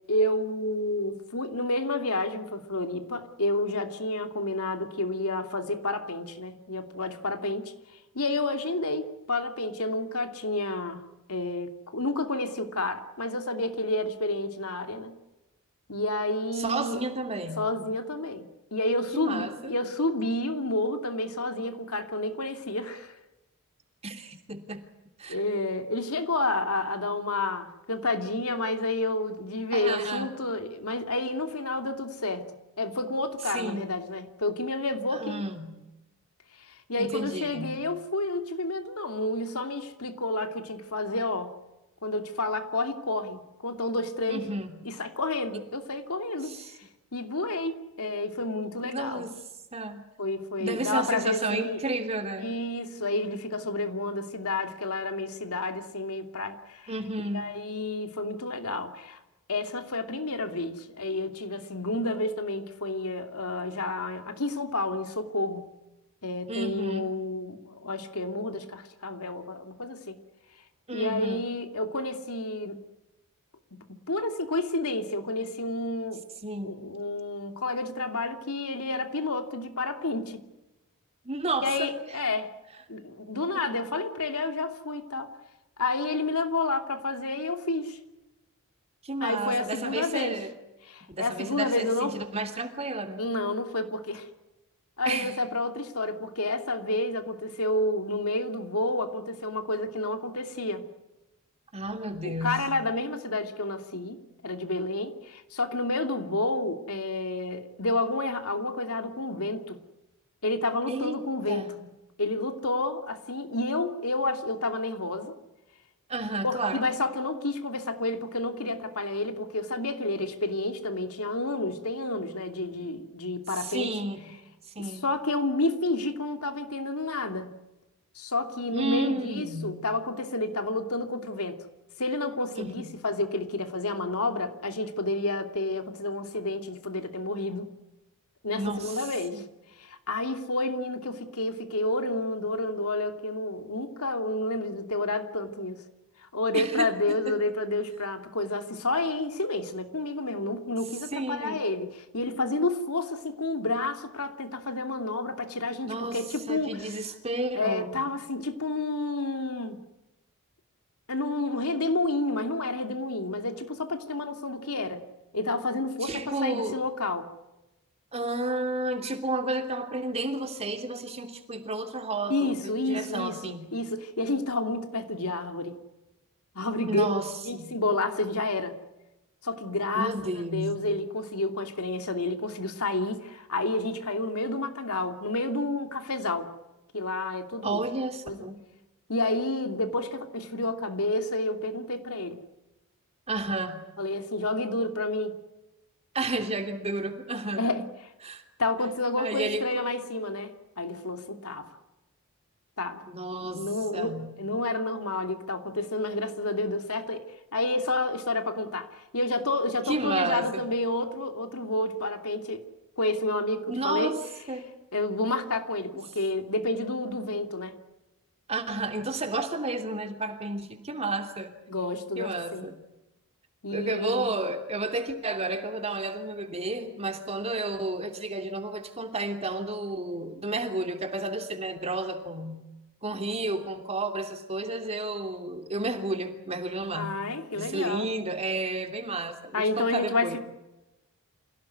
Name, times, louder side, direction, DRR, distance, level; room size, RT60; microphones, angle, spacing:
voice 1, 0.1-7.7 8.1-15.1 15.9-17.0 17.6-18.4 18.7-23.1 25.3-32.5 32.8-35.4 36.7-41.5 42.0-44.4 44.8-46.5 47.1-49.2 50.2-51.8 52.4-56.9 57.3-59.2 59.5-65.7 66.2-70.2 70.9-72.8 73.7-76.2 76.6-80.4 81.6-82.5 82.9-85.3 85.8-88.0 89.2-90.4 90.8-92.1 93.2-94.3 95.0-100.9 102.2-104.2 104.4-109.8 110.4-111.7 112.2-115.3 116.4-123.9 125.0-127.5 128.2-131.6 132.0-137.7 138.4-139.5 139.8-145.8 146.3-157.0 157.6-159.8 161.1-165.0 165.3-167.3 172.3-175.8 176.5-177.1 177.4-178.8 179.4-180.1 180.5-186.5 186.9-187.8 188.3-188.4 189.1-192.4 194.0-195.4 197.6-197.8 198.6-201.7 202.8-203.0 203.4-207.2 207.5-208.9 209.1-212.6 213.0-214.1 214.9-217.8 221.7-222.7 223.6-224.3 236.9-238.1 239.5-240.4, left 2 dB, 80° left, 7 dB, 2.8 m, -30 dB
voice 2, 16.5-17.7 19.1-19.8 24.0-24.8 25.2-25.4 29.7-30.3 33.5-33.9 35.1-35.8 37.0-37.8 44.3-44.7 45.5-45.6 46.4-46.7 48.8-49.3 49.7-50.1 50.6-52.6 56.9-57.5 66.5-67.1 70.9-71.4 76.4-76.8 81.2-81.9 89.0-90.5 91.1-93.2 95.0-95.4 101.7-102.7 110.9-111.2 111.5-111.9 116.1-116.8 123.6-124.3 124.7-125.0 128.7-129.8 132.5-132.9 138.6-139.0 139.3-139.4 146.5-147.3 151.1-151.6 155.8-156.2 156.5-158.0 166.0-166.8 168.1-173.6 176.9-177.7 179.9-180.9 187.6-188.6 193.3-193.8 196.1-197.6 198.2-198.4 199.1-199.8 203.1-204.4 209.9-210.6 213.7-214.2 214.5-214.7 218.5-221.5 222.2-222.7 223.7-232.6 233.0-237.2 237.5-240.4, right 2 dB, 30° right, 6 dB, 3.0 m, -32 dB
27.5 x 17.0 x 9.6 m, 0.96 s
head